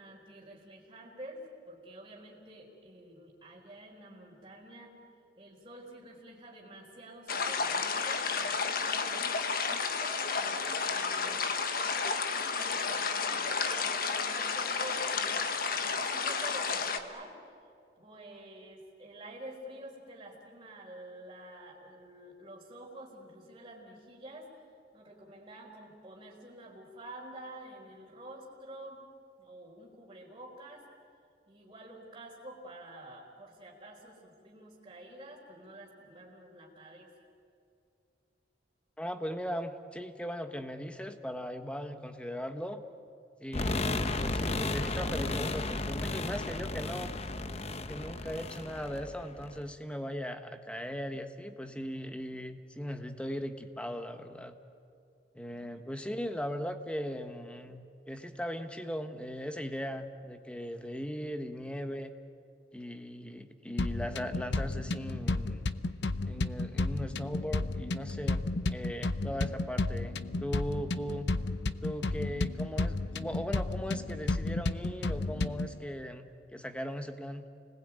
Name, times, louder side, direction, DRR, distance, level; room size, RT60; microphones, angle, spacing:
voice 1, 0.0-4.9 5.4-9.3 10.3-11.5 12.3-17.4 18.0-24.5 24.9-29.0 29.4-30.9 31.5-37.1 55.5-55.8, right 1 dB, 25° right, -6 dB, 4.1 m, -49 dB
sound 1, 7.3-17.0, left 5 dB, 50° left, 1.4 m, -31 dB
voice 2, 39.0-42.8 43.4-47.1 47.9-54.5 55.3-62.1 62.7-65.6 66.2-71.3 71.8-77.4, equal, 5° left, 8 dB, 1.2 m, -38 dB
sound 2, 43.5-49.6, left 2 dB, 35° left, 0.9 m, -34 dB
sound 3, 63.8-75.8, left 2 dB, 70° left, 0.8 m, -33 dB
29.5 x 20.0 x 9.1 m, 2.5 s
head